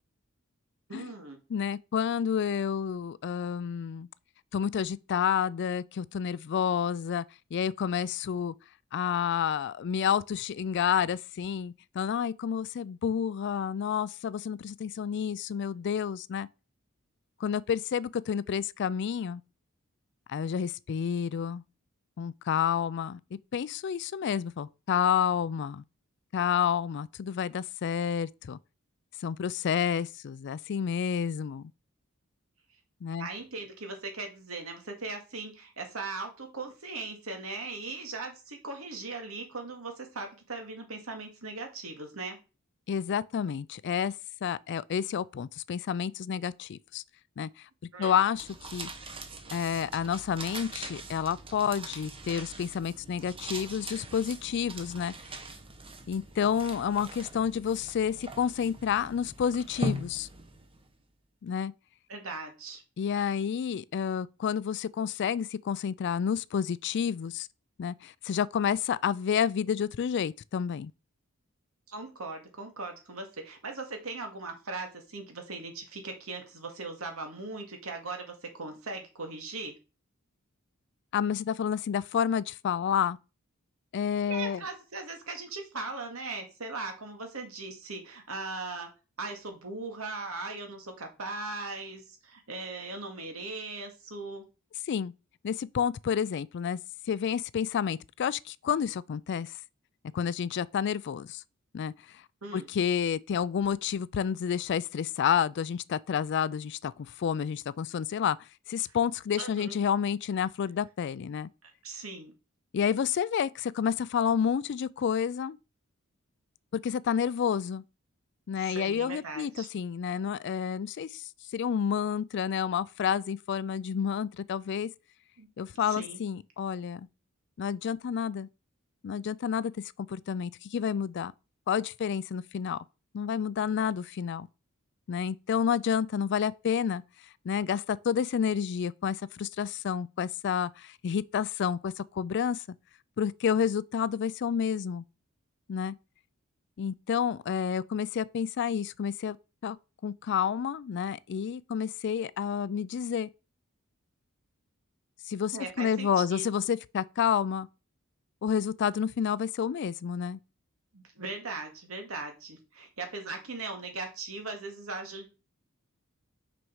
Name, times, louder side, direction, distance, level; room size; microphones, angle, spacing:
voice 1, 0.9-1.4 33.2-42.4 47.9-48.1 62.1-62.8 71.9-79.7 84.3-88.9 89.2-94.4 102.4-102.7 109.4-109.7 111.6-112.3 118.6-119.7 125.4-125.5 125.9-126.2 155.5-156.6 160.9-165.3, right 3 dB, 80° right, 2.1 m, -39 dB
voice 2, 1.5-4.1 4.5-7.2 7.5-8.5 8.9-16.5 17.4-19.4 20.3-21.6 22.2-23.2 23.5-25.8 26.3-28.6 29.2-31.6 33.0-33.3 42.9-44.1 44.4-47.0 47.4-47.5 48.0-48.5 48.7-48.9 49.5-55.1 56.1-60.3 61.4-61.7 63.0-67.5 67.8-70.9 81.1-83.2 83.9-84.6 94.9-95.1 95.4-96.8 97.1-99.5 100.1-101.4 101.7-101.9 102.5-108.4 108.7-111.5 112.7-115.6 116.8-117.8 118.5-121.2 121.5-124.9 125.6-127.1 127.6-128.5 129.0-129.7 130.1-131.3 131.7-132.8 133.1-134.5 135.1-137.0 137.4-142.6 143.2-145.0 145.7-145.9 146.8-149.4 149.6-149.8 150.0-153.3 155.3-157.7 158.4-160.4, left 8 dB, 55° left, 0.3 m, -29 dB
sound 1, 48.3-60.9, right 1 dB, 25° right, 1.1 m, -41 dB
6.3 x 5.2 x 4.6 m
head